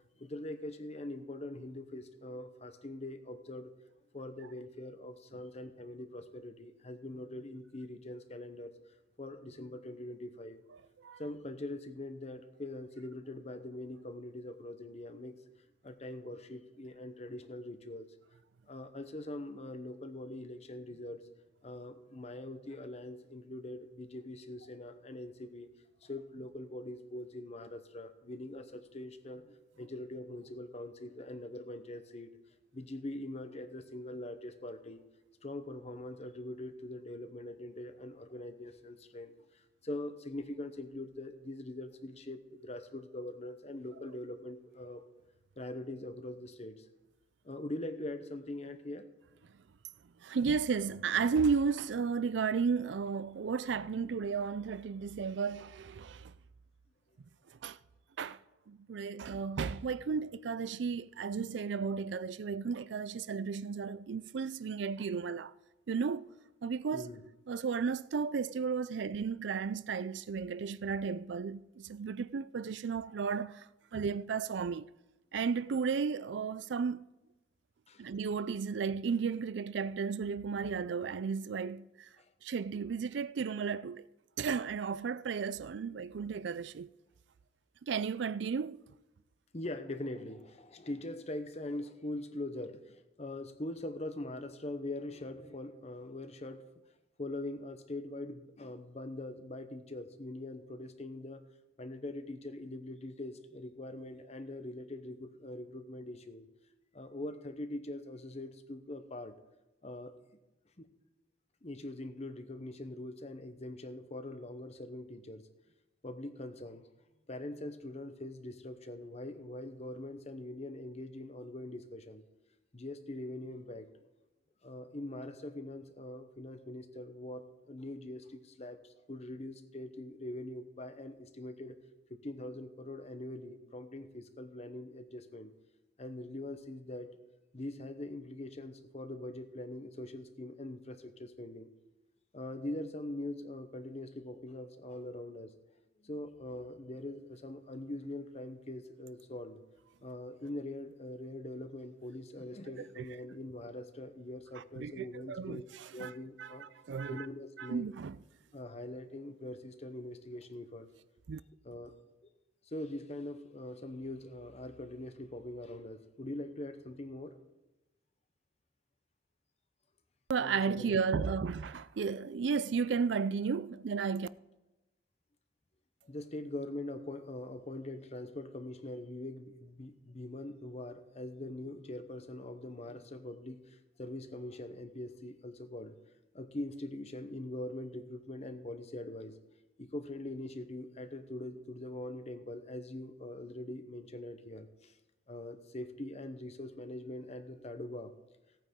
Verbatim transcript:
Uttar Ekadashi is an important Hindu feast, uh, fasting day observed for the welfare of sons and family prosperity, has been noted in key regions' calendars for December twenty twenty-five. Some cultural significance that uh, celebrated by the many communities across India makes a time worship and traditional rituals. Uh, also, some uh, local body election results, uh, Mayavati alliance included B J P, Shiv Sena, and N C P, swept local bodies polls in Maharashtra, winning a substantial majority of municipal councils and Nagar Panchayat seats. B J P emerged as the single largest party, strong performance attributed to the development agenda and organization strength. So, significance includes that these results will shape grassroots governance and local development uh, priorities across the states. Uh, would you like to add something at here? Yes, yes. As a news uh, regarding uh, what's happening today on thirtieth December, today, uh, Vaikunt Ekadashi, as you said about Ekadashi, Vaikunt Ekadashi celebrations are in full swing at Tirumala. You know, uh, because Mhm. uh, Swarnasthav festival was held in grand style Sri Venkateshwara temple. It's a beautiful procession of Lord Alayappa Swami. And today, uh, some devotees like Indian cricket captain Surya Kumar Yadav and his wife Shetty visited Tirumala today and offered prayers on Vaikuntha Ekadashi. Can you continue? Yeah, definitely. Teacher strikes and schools closure. Uh, schools across Maharashtra were shut, fol- uh, were shut following a statewide uh, bandhas by teachers union protesting the mandatory teacher eligibility test requirement and the related recruit, uh, recruitment issue. Uh, over thirty teachers associates took a part. Uh, Issues include recognition rules and exemption for longer serving teachers, public concerns. Parents and students face disruption while, while governments and union engage in ongoing discussion. G S T revenue impact. Uh, in Maharashtra Finance, uh, Finance Minister, what new G S T slabs could reduce state revenue by an estimated fifteen thousand crore annually, prompting fiscal planning adjustment. And relevance is that this has the implications for the budget planning, social scheme, and infrastructure spending. Uh, these are some news uh, continuously popping up all around us. So uh, there is some unusual crime case uh, solved. Uh, in rare, uh, rare development, police arrested a man in Maharashtra years after some women's case involving a venomous snake, uh, highlighting persistent investigation effort. Uh, so these kind of uh, some news uh, are continuously popping around us. Would you like to add something more? Uh, Add here. Uh, ye- yes, you can continue. Then I can. The state government appoint, uh, appointed Transport Commissioner Vivek B- Bhimanwar as the new chairperson of the Maharashtra Public Service Commission (M P S C), also called a key institution in government recruitment and policy advice. Eco-friendly initiative at Tud- Tudzavani Temple, as you uh, already mentioned it here. Uh, safety and resource management at the Tadoba.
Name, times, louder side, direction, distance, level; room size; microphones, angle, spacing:
voice 1, 0.2-3.7 4.1-8.7 9.2-10.6 11.2-15.3 15.8-18.1 18.7-21.2 21.6-25.7 26.0-32.3 32.7-35.0 35.4-45.0 45.6-46.9 47.4-49.1 53.7-54.3 66.9-67.2 77.9-78.0 82.2-82.3 85.9-86.0 89.5-96.6 97.2-101.4 101.8-106.5 106.9-109.4 109.8-110.1 110.8-110.9 111.6-115.5 116.0-116.9 117.3-122.2 122.7-123.9 124.6-131.8 132.1-135.5 136.0-137.1 137.5-141.7 142.3-145.5 146.0-149.6 150.0-155.6 155.9-156.7 157.1-157.9 158.5-160.9 161.6-161.9 162.7-167.3 170.4-171.2 176.0-186.0 186.3-189.4 189.8-194.9 195.3-198.1, left 1 dB, 35° left, 0.9 m, -43 dB
voice 2, 50.2-56.3 57.6-57.8 58.2-58.4 58.7-65.5 65.9-66.3 66.6-67.1 67.5-73.6 73.9-74.9 75.3-77.0 78.0-82.1 82.4-84.0 84.4-86.9 87.9-88.8 153.0-153.1 154.8-156.1 156.4-157.3 157.6-158.2 161.3-161.4 170.3-174.3, right 5 dB, 75° right, 0.4 m, -34 dB
17.0 x 9.0 x 3.7 m
head